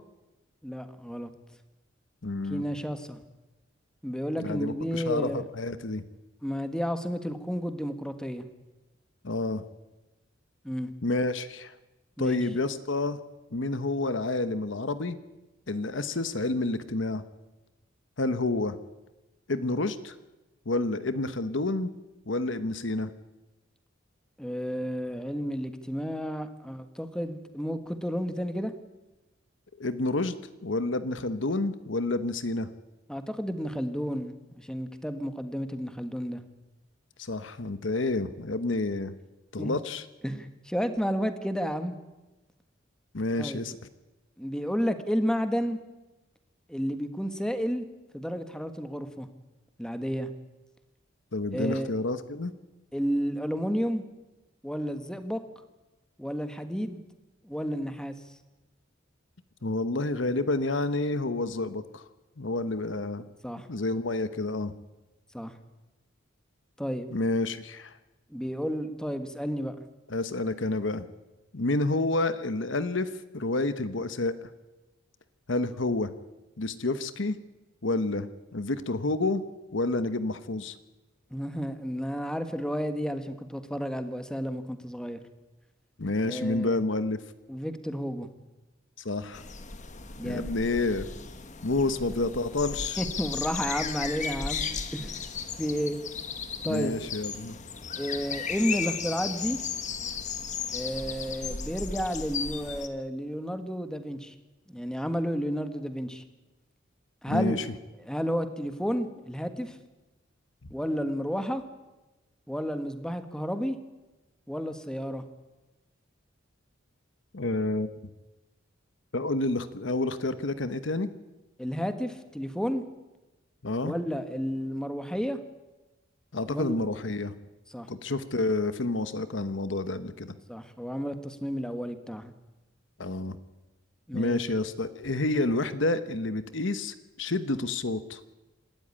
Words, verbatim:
لا غلط. امم كينشاسا. بيقول لك لا دي ان ما دي، كنتش هعرفها في حياتي دي. ما دي عاصمة الكونغو الديمقراطية. اه امم ماشي. طيب يا ماشي. اسطى، مين هو العالم العربي اللي أسس علم الاجتماع؟ هل هو ابن رشد ولا ابن خلدون ولا ابن سينا؟ آه علم الاجتماع اعتقد، ممكن تقولهم لي تاني كده؟ ابن رشد ولا ابن خلدون ولا ابن سينا؟ اعتقد ابن خلدون، عشان كتاب مقدمة ابن خلدون ده. صح. انت ايه يا ابني، تغلطش. شوية معلومات كده يا عم. ماشي، طيب، اسأل. بيقول لك ايه المعدن اللي بيكون سائل في درجة حرارة الغرفة العادية؟ طب اديني آه اختيارات كده. الألومنيوم ولا الزئبق ولا الحديد ولا النحاس؟ والله غالبا يعني هو الزئبق، هو اللي بقى صح. زي المية كده. اه صح. طيب ماشي. بيقول، طيب اسألني بقى. أسألك أنا بقى، مين هو اللي ألف رواية البؤساء؟ هل هو دوستويفسكي ولا فيكتور هوجو ولا نجيب محفوظ؟ انا عارف الرواية دي علشان كنت بتفرج على البؤساء لما كنت صغير. ماشي، مين بقى آه المؤلف؟ فيكتور هوجو. صح. يا ابني جامد. ايه، موس ما بيتعطلش. بالراحة يا عم، علينا يا عم. في ايه؟ طيب، ماشي يا ابني. آه ايه من الاختراعات دي آه بيرجع لليو- لليوناردو دافنشي، يعني عمله ليوناردو دافنشي؟ هل ماشي. هل هو التليفون الهاتف ولا المروحة ولا المصباح الكهربي ولا السيارة؟ أه أقول لي الاخت... أول اختيار كده كان إيه تاني؟ الهاتف تليفون أه ولا المروحية أعتقد ولا. المروحية. صح. كنت شفت فيلم وثائقي عن الموضوع ده قبل كده. صح، هو عمل التصميم الأولي بتاعها. أه ماشي ماشي. يا اسطى، إيه هي الوحدة اللي بتقيس شدة الصوت؟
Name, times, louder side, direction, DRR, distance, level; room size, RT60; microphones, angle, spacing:
voice 1, 0.6-1.3 2.5-3.2 4.0-5.4 6.4-8.5 10.6-10.9 12.2-12.4 24.4-28.7 33.1-36.4 39.6-39.8 40.2-41.9 43.4-43.6 44.4-45.8 46.7-47.8 48.1-49.3 49.8-50.3 51.5-51.9 52.9-54.0 54.6-55.4 56.2-57.0 57.4-58.1 63.4-63.7 65.3-65.5 66.8-67.1 68.3-69.7 81.3-85.2 86.2-86.7 87.5-88.3 90.2-90.5 93.0-94.6 94.9-95.2 95.6-96.0 96.6-96.9 98.0-99.6 100.7-104.3 104.7-106.2 107.2-107.6 108.0-109.8 110.7-111.6 112.5-113.8 114.5-115.2 121.6-122.8 123.8-125.4 126.5-126.8 127.7-127.9 130.5-132.3 134.1-134.4, equal, 5° left, 9 dB, 1.6 m, -31 dB
voice 2, 2.2-2.6 4.4-6.0 9.2-9.6 11.0-11.7 12.2-13.2 13.5-15.2 15.7-17.2 18.2-18.8 19.5-20.1 20.7-21.9 22.3-23.1 29.8-30.3 30.6-32.7 37.2-39.1 39.5-40.1 43.1-43.8 51.3-52.5 59.6-62.0 62.4-63.2 63.7-64.7 67.1-68.0 70.1-71.1 71.5-73.1 73.3-74.3 75.5-76.1 76.6-77.4 77.8-79.4 79.7-80.8 86.0-87.2 89.0-89.4 90.2-91.1 91.6-93.0 96.6-97.6 107.3-107.6 117.3-117.9 119.1-121.1 123.6-124.0 126.3-127.3 127.9-130.4 133.0-133.4 134.1-138.2, left 2 dB, 70° left, 12 dB, 1.1 m, -29 dB
sound 1, 89.3-102.9, left 6 dB, 40° left, 1.5 m, -35 dB
27.5 x 13.0 x 9.9 m, 1.1 s
head